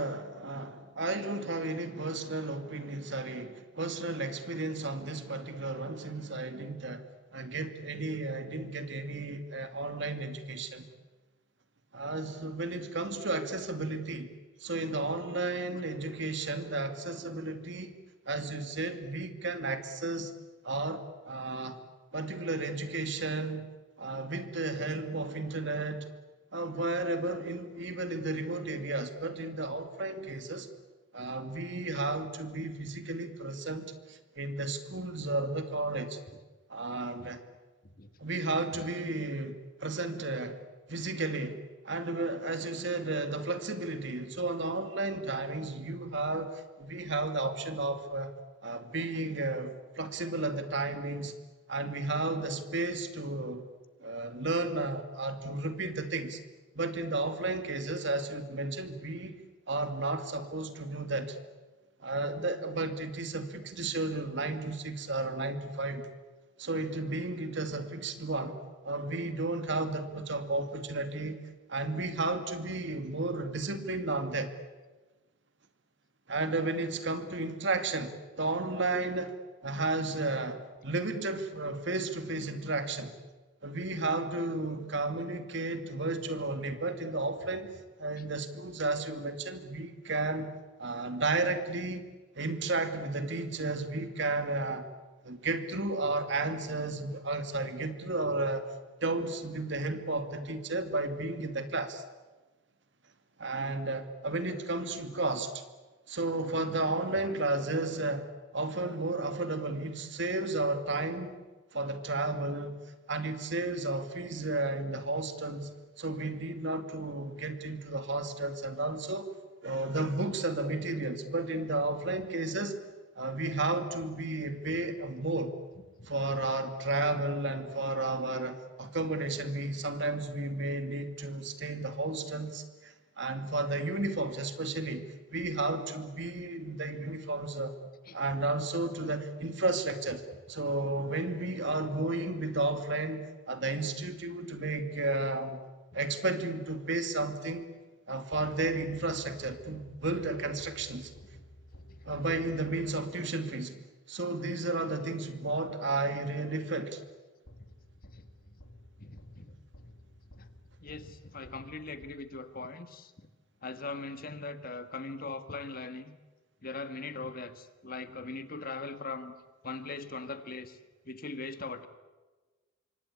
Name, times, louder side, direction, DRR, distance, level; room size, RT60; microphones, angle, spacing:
voice 1, 0.0-7.0 7.3-10.9 11.9-14.3 14.6-18.0 18.3-20.3 20.6-21.8 22.1-23.7 24.0-26.1 26.5-30.7 31.1-36.2 36.7-37.4 38.2-40.6 40.9-41.6 41.8-48.3 48.6-51.3 51.7-53.6 54.0-56.4 56.7-59.4 59.7-61.4 62.0-66.1 66.6-68.6 68.8-71.4 71.7-74.5 76.3-79.4 79.6-83.1 83.6-87.7 88.0-90.5 90.8-92.0 92.4-94.9 95.2-98.6 99.0-102.0 103.4-105.6 106.1-111.4 111.7-112.8 113.1-115.7 116.0-119.3 119.6-122.8 123.2-125.5 126.1-135.0 135.3-137.7 138.1-140.2 140.5-145.6 145.9-147.7 148.1-151.1 152.1-153.8 154.1-157.0, right 2 dB, 60° right, 9 dB, 2.5 m, -33 dB
voice 2, 124.5-124.8 126.0-126.1 138.1-138.2 151.3-151.4 152.0-152.1 157.6-157.7 158.1-158.3 159.0-159.6 160.4-160.5 160.8-163.3 163.6-166.2 166.6-169.3 169.6-170.8 171.0-171.9, left 3 dB, 45° left, 11 dB, 1.6 m, -41 dB
sound 1, 148.3-153.4 157.5-162.7, left 1 dB, 85° left, 2.8 m, -54 dB
27.0 x 24.5 x 8.6 m, 1.2 s
head